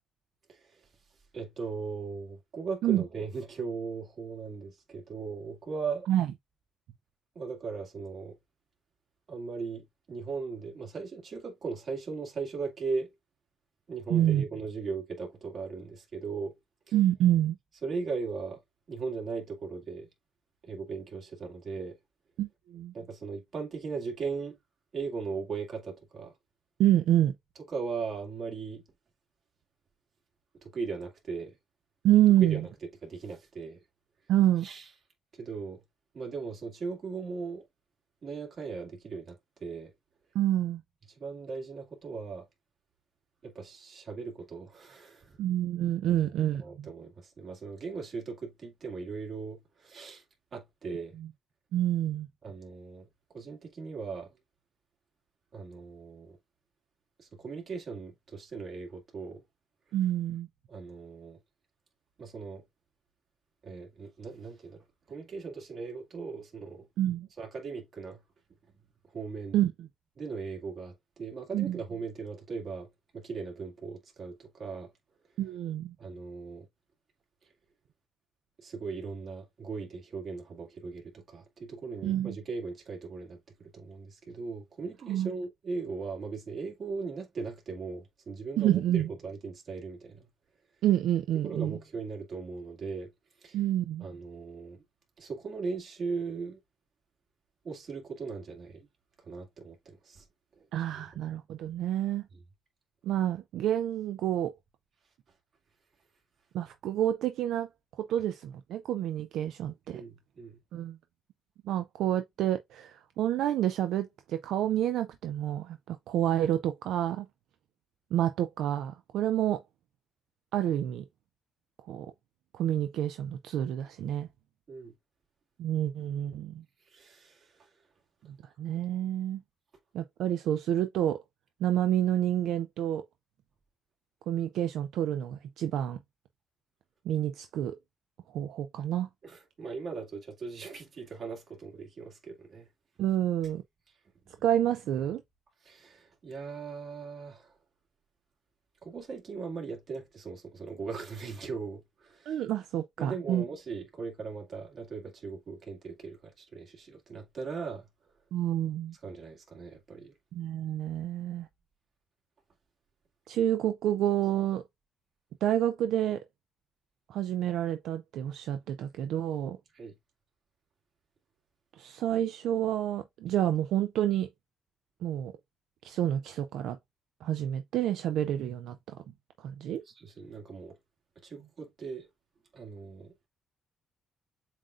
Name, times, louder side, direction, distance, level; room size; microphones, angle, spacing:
voice 1, 0.5-0.9 1.3-6.1 7.4-8.4 9.3-13.1 13.9-16.5 16.9-17.0 17.8-18.6 18.9-20.1 20.6-22.0 22.9-24.6 24.9-26.3 27.7-28.8 30.6-31.6 32.4-32.7 33.0-33.8 34.6-34.9 35.3-35.8 36.1-37.7 38.2-39.9 41.2-42.5 43.4-45.4 46.1-46.2 46.6-50.2 50.5-51.2 52.4-53.1 53.3-54.3 55.5-56.4 57.2-59.4 60.7-61.4 62.2-62.6 63.6-66.9 67.4-68.2 69.1-69.6 70.2-74.9 76.0-76.7 78.6-90.3 91.4-93.1 93.4-93.6 94.0-94.8 95.2-96.6 97.6-98.9 99.2-100.2 100.5-100.7 100.9-101.1 109.9-110.6 124.7-124.9 126.9-127.7 139.2-142.7 144.3-144.4 145.6-147.6 148.8-152.4 153.0-157.9 159.0-160.1 169.7-170.0 179.9-180.8 181.2-182.1 182.5-183.1, right 4 dB, 55° right, 2.2 m, -38 dB
voice 2, 14.1-14.4 16.9-17.6 22.4-22.9 26.8-27.3 32.0-32.7 34.3-34.7 40.3-40.8 45.4-46.9 51.2-51.3 51.7-52.3 59.9-60.5 67.0-67.3 69.5-69.9 71.5-71.8 75.4-76.0 82.0-82.4 85.1-85.3 88.6-89.1 90.8-91.8 93.5-94.1 100.7-102.3 103.0-104.5 106.5-107.7 108.0-110.0 110.7-111.0 111.6-117.3 118.1-119.6 120.5-121.0 121.9-122.1 122.5-124.3 125.6-126.6 128.6-129.4 129.9-131.2 131.6-133.0 134.3-136.0 137.1-137.7 138.3-139.1 143.0-143.6 144.4-145.2 152.3-153.4 158.3-159.0 160.3-161.5 163.3-164.6 165.4-166.2 167.1-169.6 171.8-174.3 175.0-175.3 175.8-176.8 177.2-179.0 179.4-179.8, right 12 dB, 80° right, 0.4 m, -28 dB
7.4 x 2.5 x 2.4 m
cardioid pair, 75°, 0 cm